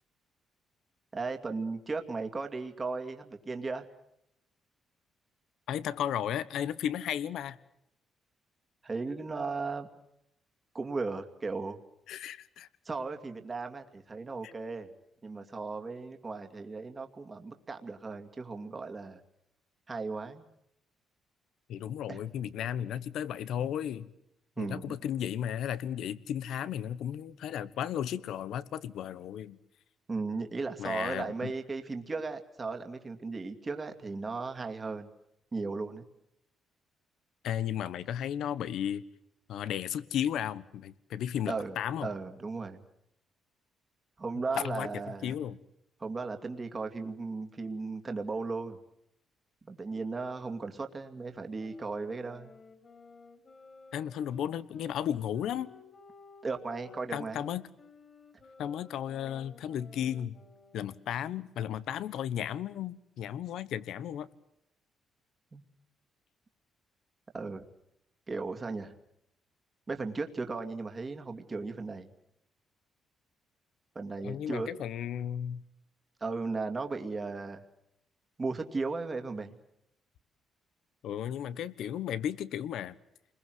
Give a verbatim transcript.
Ê, tuần trước mày có đi coi Thám Tử Kiên chưa? Ấy tao coi rồi á. Ê, nó phim nó hay á mà. Thấy nó cũng vừa kiểu so với phim Việt Nam á thì thấy nó ok, nhưng mà so với nước ngoài thì đấy nó cũng ở mức tạm được thôi chứ không gọi là hay quá. Thì đúng rồi, phim Việt Nam thì nó chỉ tới vậy thôi. Ừ. Thì nó cũng là kinh dị mà, hay là kinh dị trinh thám thì nó cũng thấy là quá logic rồi, quá quá tuyệt vời rồi. Ừ, ý là so với lại Mà mấy cái phim trước á, so với lại mấy phim kinh dị trước á thì nó hay hơn nhiều luôn á. ê, nhưng mà mày có thấy nó bị ờ, đè xuất chiếu ra không? Mày, mày biết phim Lật Mặt ờ Tám không? ờ đúng rồi. Hôm đó Tao quá trời xuất là chiếu luôn. hôm đó là tính đi coi phim phim Thunderbolt luôn, mà tự nhiên nó không còn suất á mới phải đi coi với cái đó. Ê, mà Thunderbolt nó nghe bảo buồn ngủ lắm. Được mày, coi được Tao mà. tao mới tao mới coi uh, Thám Tử Kiên, Lật Mặt Tám, mà Lật Mặt Tám coi nhảm, nhảm quá trời nhảm luôn á. Ừ, kiểu sao nhỉ, mấy phần trước chưa coi nha, nhưng mà thấy nó không bị chường như phần này. Phần này Ừ, nhưng mà chưa. cái phần Ừ, là nó bị uh, mua suất chiếu ấy vậy mà mày. ừ, nhưng mà cái kiểu mày biết cái kiểu mà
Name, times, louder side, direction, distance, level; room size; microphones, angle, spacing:
voice 1, 1.1-3.9 8.8-9.9 10.7-11.8 12.8-14.9 15.2-19.2 19.9-20.4 22.1-22.2 24.6-25.0 30.1-35.1 35.5-36.0 41.4-42.8 44.2-45.4 46.0-48.8 49.7-52.5 56.4-57.4 65.5-65.6 67.3-67.7 68.3-68.9 69.9-72.1 73.9-74.7 76.2-77.6 78.4-79.5, right 3 dB, 30° right, 2.4 m, -36 dB
voice 2, 5.7-7.6 12.1-12.7 14.4-14.5 21.7-24.1 24.6-29.6 30.8-31.5 37.4-39.0 39.5-42.1 44.5-45.6 53.9-55.7 57.1-57.6 58.6-60.4 60.7-64.3 74.2-75.6 81.0-82.9, left 10 dB, 80° left, 1.2 m, -34 dB
sound 1, 51.6-61.2, left 4 dB, 40° left, 3.7 m, -56 dB
28.5 x 21.5 x 7.9 m
cardioid pair, 90°, 0 cm